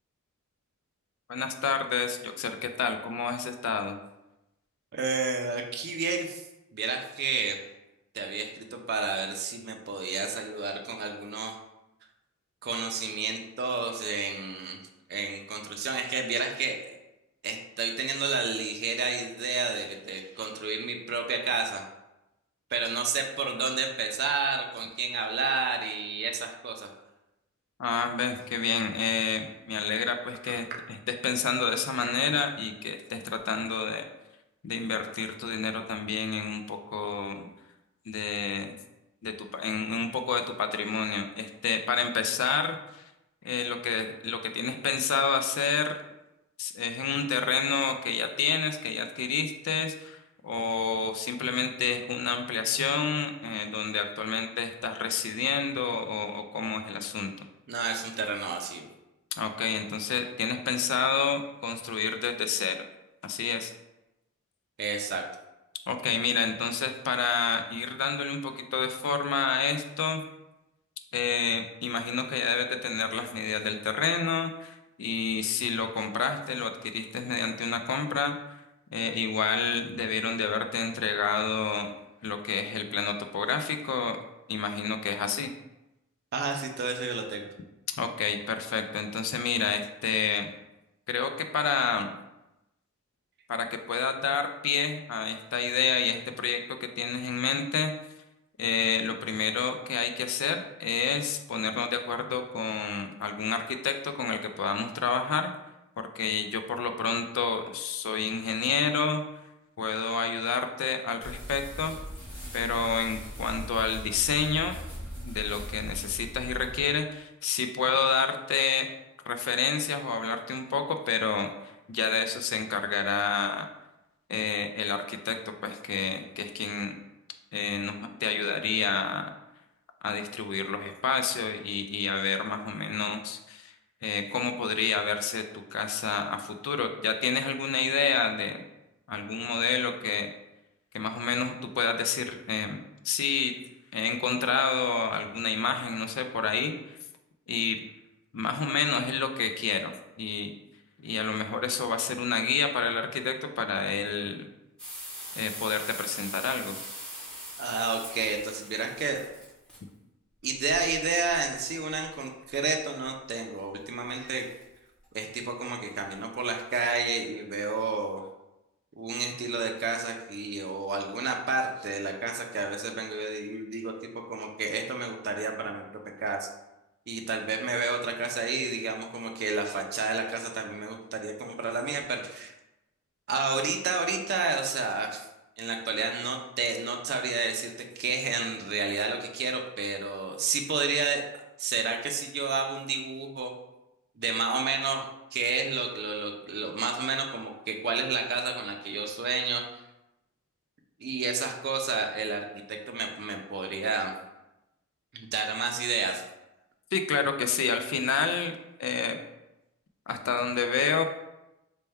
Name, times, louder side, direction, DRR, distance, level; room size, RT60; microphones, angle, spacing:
voice 1, 1.3-4.0 27.8-34.1 34.6-37.5 38.1-38.8 39.2-42.8 43.4-45.9 46.6-50.2 50.4-57.3 59.4-62.8 63.2-63.7 65.9-70.2 71.1-78.3 78.9-81.9 82.2-84.2 84.5-85.5 88.0-90.5 91.1-92.1 93.5-97.9 98.6-105.5 106.0-109.2 109.8-111.9 112.5-114.8 115.2-118.9 119.3-121.5 121.9-123.7 124.3-127.0 127.5-129.3 130.0-133.7 134.0-138.6 139.1-140.3 140.9-143.5 143.9-147.0 147.5-147.8 148.3-150.5 151.0-154.5 155.4-156.7 206.9-209.2 210.1-211.0, left 6 dB, 80° left, 8 dB, 0.4 m, -29 dB
voice 2, 4.9-6.4 6.7-7.6 8.1-11.6 12.6-14.8 15.1-17.0 17.4-21.8 22.7-26.9 30.4-30.5 57.7-58.9 64.8-65.2 86.3-87.4 157.6-159.2 160.4-164.5 165.1-168.2 169.0-173.9 174.3-175.8 176.2-176.5 177.1-182.5 183.3-185.3 185.6-191.2 191.6-193.5 194.2-199.6 201.0-204.1 205.1-206.2, right 4 dB, 50° right, 4 dB, 0.4 m, -30 dB
sound 1, 111.2-116.8, equal, 25° left, 1.4 m, -40 dB
sound 2, 154.8-159.8 160.7-161.4 163.0-163.1 163.6-164.0 164.3-164.6 165.0-165.1 165.4-165.5 166.0-166.1 166.6-166.8, equal, 5° left, 0.8 m, -41 dB
4.2 x 2.2 x 3.4 m, 0.93 s
head